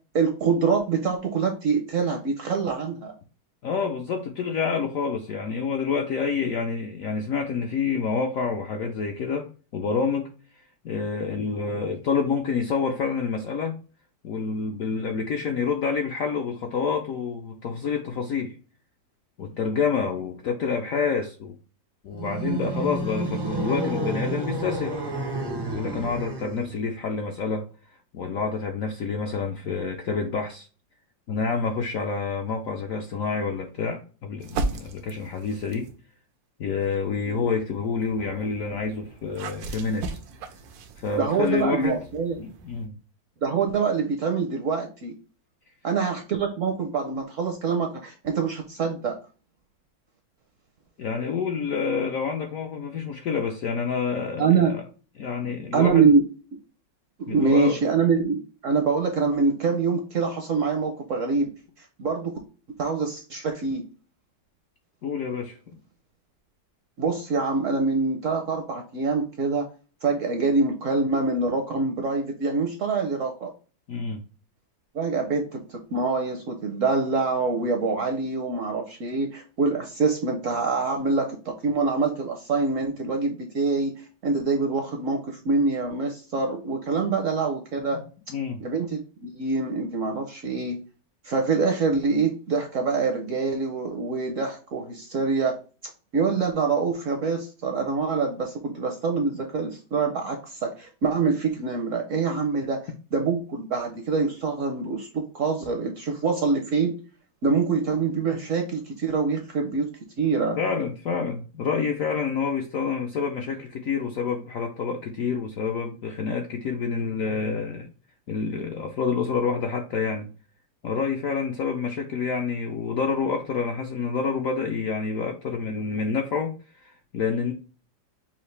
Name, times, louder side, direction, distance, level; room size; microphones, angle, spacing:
voice 1, 0.1-3.1 37.3-37.5 41.2-42.5 43.4-45.1 45.8-49.1 54.4-54.7 55.7-56.2 57.2-61.5 62.0-62.3 62.8-63.8 67.0-69.7 70.0-73.5 74.9-83.9 84.2-88.0 88.6-90.8 91.2-95.6 96.1-102.8 103.1-106.9 107.4-109.9 110.2-110.6, right 4 dB, 60° right, 0.8 m, -25 dB
voice 2, 3.6-10.3 10.8-13.8 14.2-18.6 19.4-21.6 22.0-25.0 25.7-27.7 28.1-30.7 31.3-35.9 36.6-40.2 41.0-42.0 42.4-43.0 51.0-54.8 55.2-56.1 57.3-57.8 65.0-65.6 73.9-74.2 87.9-88.0 88.3-88.6 110.6-117.9 118.3-120.3 120.8-127.5, left 5 dB, 70° left, 0.8 m, -28 dB
sound 1, 22.1-26.8, right 2 dB, 30° right, 0.4 m, -30 dB
sound 2, 34.4-36.0 36.7-42.9, right 3 dB, 85° right, 1.4 m, -37 dB
5.7 x 2.4 x 3.2 m
omnidirectional pair, 2.0 m